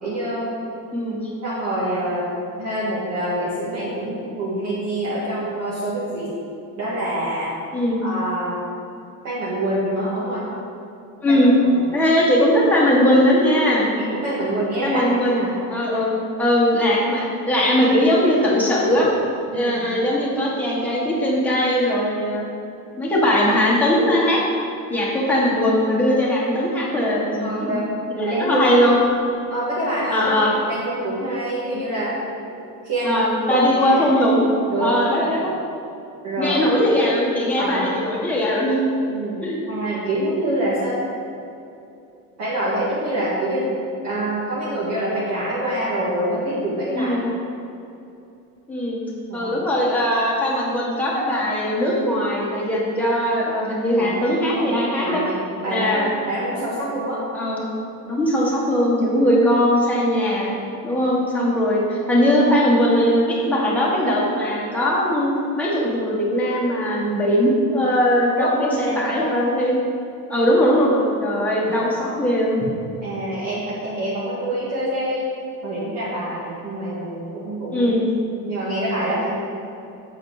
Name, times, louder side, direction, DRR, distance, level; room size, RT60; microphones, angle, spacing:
voice 1, 0.0-0.8 1.4-6.3 6.8-7.5 8.0-8.6 9.2-10.5 11.3-11.8 13.9-15.6 19.5-19.9 27.4-29.0 29.5-32.1 32.8-33.2 33.5-34.2 34.7-35.0 36.2-36.6 37.6-38.0 39.0-39.4 39.7-41.0 42.4-47.4 49.3-49.5 54.0-54.1 54.5-57.2 68.4-69.4 71.6-71.7 73.0-75.3 75.6-77.9 78.3-79.3, right 1 dB, 45° right, -9 dB, 2.2 m, -26 dB
voice 2, 0.9-1.3 7.7-8.0 11.2-11.5 11.9-14.0 14.8-19.1 19.5-22.4 23.0-24.4 24.9-27.8 28.2-29.0 30.1-30.5 33.0-34.5 34.8-35.5 36.4-38.8 39.4-39.6 46.9-47.3 48.7-49.0 49.3-55.2 55.7-56.1 57.3-57.6 58.1-60.6 60.8-65.3 65.6-69.8 70.3-72.6 77.7-78.1, equal, 5° left, -6 dB, 1.7 m, -20 dB
8.7 x 8.0 x 4.9 m, 2.6 s
cardioid pair, 175°, 36 cm